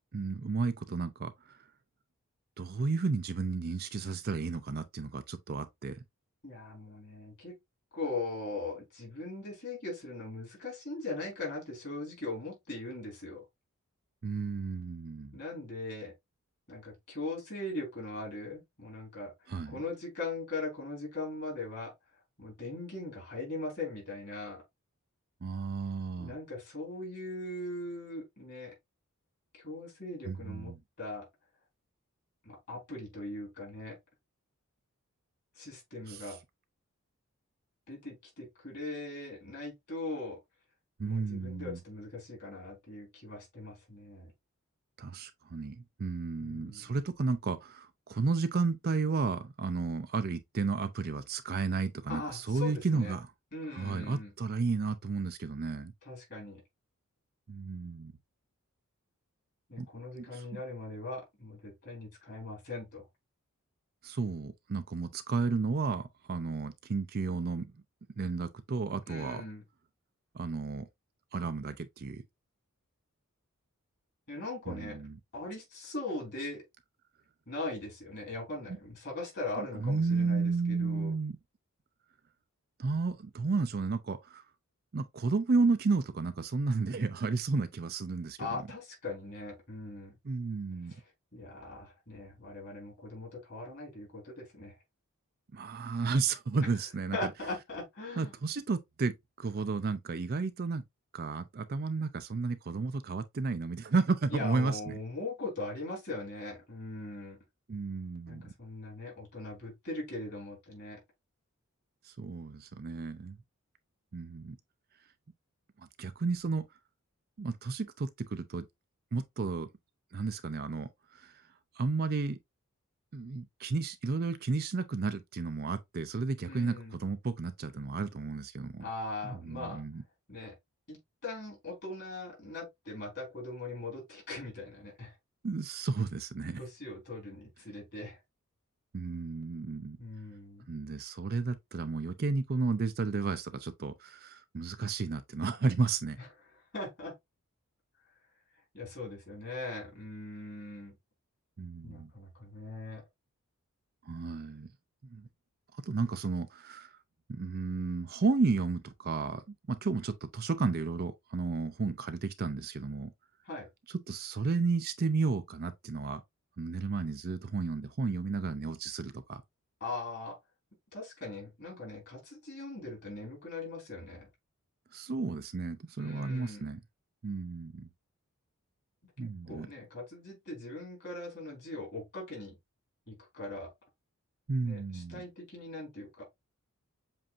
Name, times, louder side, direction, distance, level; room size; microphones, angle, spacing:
voice 1, 0.1-1.6 2.6-6.0 14.2-15.4 19.5-19.8 25.4-26.3 30.3-30.8 36.1-36.2 41.0-41.8 45.0-53.3 53.7-55.9 57.5-58.1 59.8-59.9 60.1-60.4 64.0-67.7 68.2-69.4 70.3-70.9 71.3-72.2 74.7-75.1 79.6-81.3 82.8-84.4 84.9-88.4 90.3-91.0 95.5-97.2 98.2-100.8 101.1-105.0 107.7-108.5 112.0-113.4 114.1-114.6 115.8-116.6 117.4-118.7 119.1-119.7 120.1-121.4 121.8-122.4 123.1-128.8 129.5-130.0 135.4-136.6 138.9-140.0 140.7-146.2 151.6-152.1 154.1-154.7 155.1-155.3 155.9-156.9 157.3-163.1 164.1-166.2 166.6-169.4 174.9-176.8 177.2-177.9 179.2-179.7 184.5-185.2, right 4 dB, 45° right, 0.4 m, -33 dB
voice 2, 6.4-7.5 7.9-13.5 15.3-16.1 16.7-21.9 22.4-24.6 26.2-28.7 29.5-31.3 32.4-34.0 35.5-36.4 37.9-40.4 41.0-44.3 46.4-46.9 52.1-53.1 53.5-54.3 56.0-56.6 59.7-63.1 69.1-69.6 74.3-75.0 75.3-76.6 77.5-81.1 88.4-90.2 90.9-91.0 91.3-94.8 96.6-96.7 97.1-98.4 104.3-107.4 108.3-111.0 126.5-127.0 128.8-129.8 130.3-130.5 130.9-135.1 136.6-138.2 140.0-140.7 146.2-147.1 148.7-151.0 151.8-153.0 163.4-163.7 169.8-170.4 170.9-174.3 176.0-176.7 179.0-182.6 183.1-183.7 184.6-186.2, left 2 dB, 45° left, 3.8 m, -40 dB
7.5 x 2.7 x 2.5 m
head